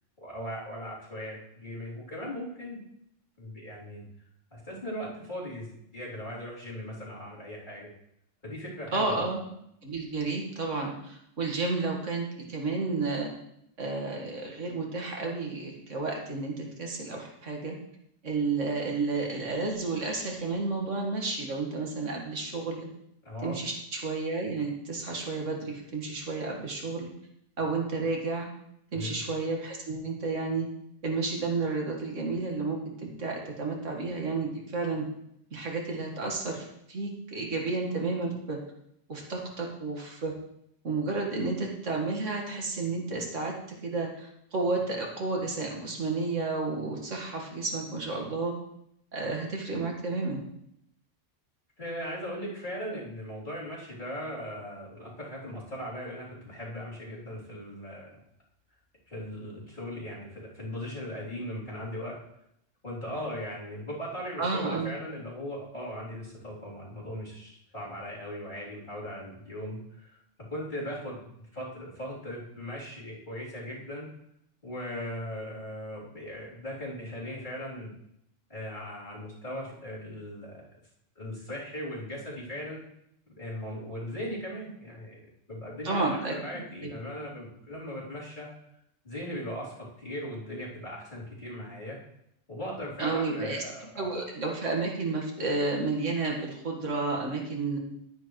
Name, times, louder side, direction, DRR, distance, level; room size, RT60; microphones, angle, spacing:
voice 1, 0.2-2.8 3.4-4.0 4.5-7.9 8.4-9.3 23.2-23.6 28.9-29.2 51.8-58.2 59.1-62.2 62.8-70.2 70.5-71.2 71.5-74.1 74.6-77.9 78.5-80.7 81.2-82.8 83.4-88.5 89.0-92.0 92.5-94.1, equal, 40° left, -7 dB, 3.6 m, -38 dB
voice 2, 8.9-9.4 9.8-13.3 13.8-17.8 18.2-22.9 23.4-27.1 27.6-28.5 28.9-30.7 31.0-35.0 35.5-38.6 39.1-40.3 40.8-48.5 49.1-50.4 64.4-64.9 85.8-86.3 93.0-97.8, right 3 dB, 90° right, 0 dB, 2.1 m, -31 dB
11.0 x 9.5 x 3.2 m, 0.75 s
omnidirectional pair, 1.2 m